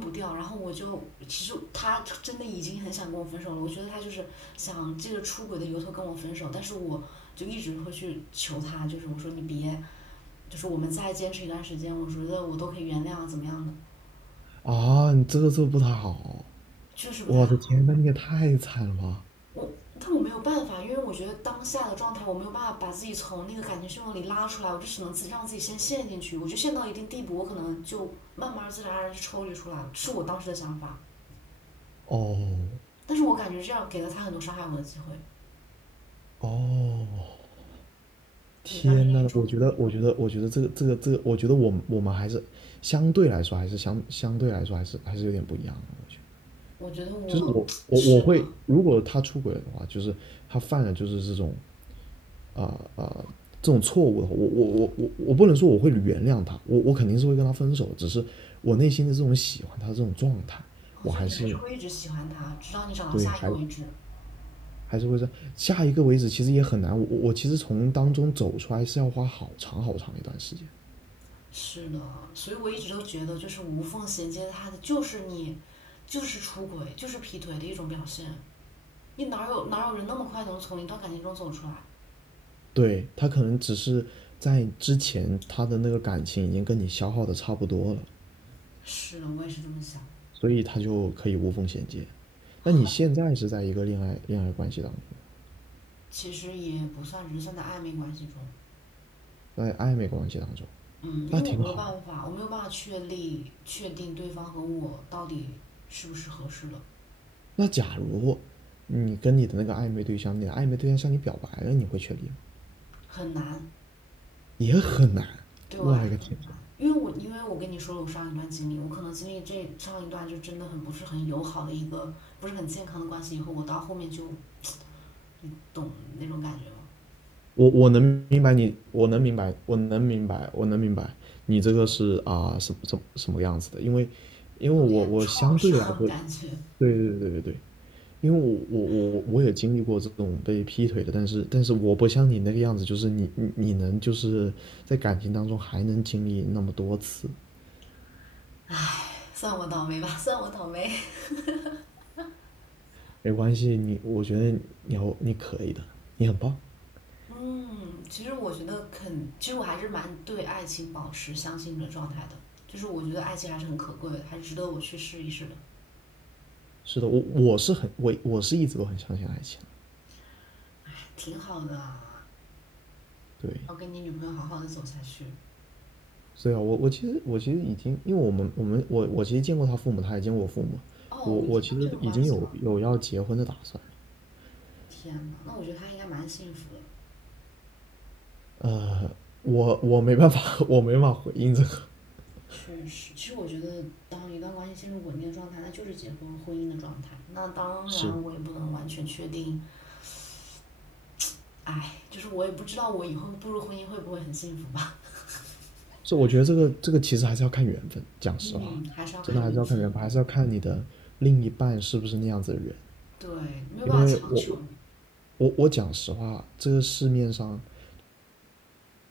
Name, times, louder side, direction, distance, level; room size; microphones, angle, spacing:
voice 1, 0.0-14.5 16.9-17.7 19.5-31.0 33.1-35.2 38.7-39.6 46.8-48.4 61.0-65.1 71.3-78.5 79.2-81.9 88.8-90.2 92.6-92.9 96.1-98.6 101.0-106.9 113.1-113.7 115.7-126.9 131.8-131.9 134.7-136.6 138.9-139.1 148.1-152.7 153.0-153.1 157.3-162.4 162.7-165.6 170.1-172.2 173.7-175.4 181.1-182.5 184.9-186.9 192.5-206.4 208.4-209.9 213.2-214.7, left 1 dB, 40° left, 1.7 m, -35 dB
voice 2, 14.6-16.4 17.3-19.2 32.1-32.8 36.4-37.4 37.7-37.8 38.6-46.2 47.3-51.6 52.6-53.3 53.6-60.6 61.0-61.6 63.1-63.6 64.9-70.7 82.8-88.1 90.4-92.1 92.7-95.0 99.6-100.7 101.3-101.7 107.6-108.4 108.9-112.4 114.6-115.4 115.8-116.2 127.6-136.1 136.8-137.6 138.2-147.4 153.2-155.9 156.2-156.6 166.9-169.6 173.4-173.7 176.4-183.7 188.6-189.1 189.4-191.9 192.5-192.7 197.9-198.2 206.0-208.7 209.3-210.9 211.2-212.8 213.9-214.6 215.4-218.0, right 3 dB, 25° right, 0.3 m, -24 dB
10.0 x 3.5 x 6.9 m
head